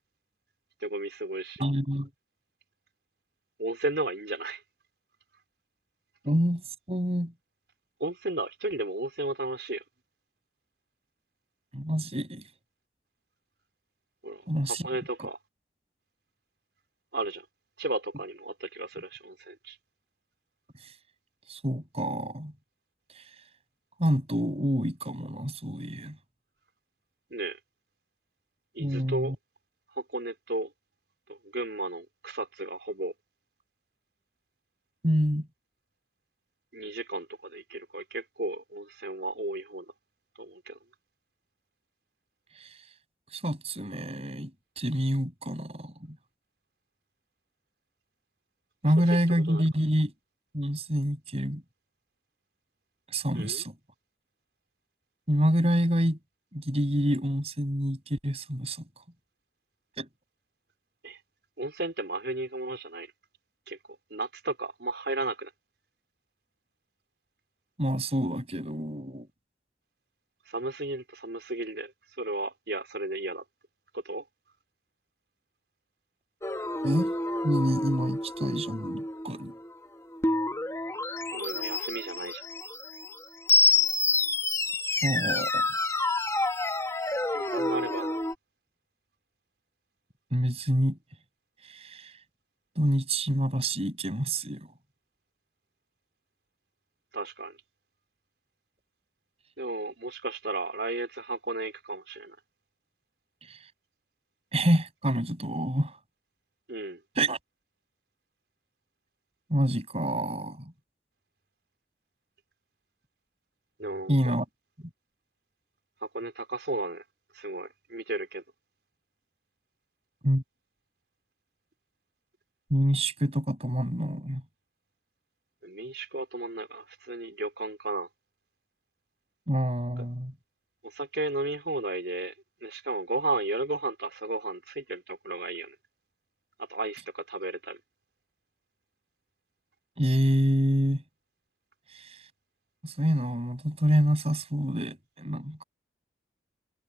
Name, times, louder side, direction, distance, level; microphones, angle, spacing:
voice 1, 0.8-1.6 3.6-4.6 8.0-9.8 14.2-14.4 14.7-15.4 17.1-17.4 17.8-19.8 27.3-27.6 28.7-29.3 30.0-30.7 31.3-33.1 36.7-39.9 40.4-40.8 49.5-49.6 53.3-53.6 61.0-61.2 61.6-63.1 63.7-63.8 64.1-65.5 70.5-71.9 72.2-73.4 73.9-74.2 81.3-82.4 87.3-88.2 97.1-97.6 99.6-102.4 106.7-107.0 113.8-114.4 116.0-117.0 117.3-118.4 125.6-128.1 130.8-132.3 132.6-135.8 136.6-137.8, right 2 dB, 70° right, 4.3 m, -34 dB
voice 2, 1.6-2.1 6.2-7.3 11.7-12.5 14.5-14.9 15.2-15.3 20.8-20.9 21.5-22.5 23.1-23.3 24.0-26.2 28.8-29.4 35.0-35.5 42.6-42.7 43.3-44.5 44.8-46.2 48.8-50.1 50.5-51.6 53.1-53.7 55.3-56.2 56.5-58.8 60.0-60.1 67.8-69.3 76.8-77.1 77.4-79.5 85.0-85.7 90.3-91.0 91.6-92.1 92.7-94.7 103.4-103.6 104.5-106.0 107.2-107.4 109.5-110.7 114.1-114.4 120.2-120.4 122.7-124.4 129.5-130.3 140.0-141.0 141.9-142.2 142.8-145.6, equal, 35° right, 7.8 m, -27 dB
sound 1, 76.4-88.3, left 3 dB, 15° left, 1.3 m, -28 dB
head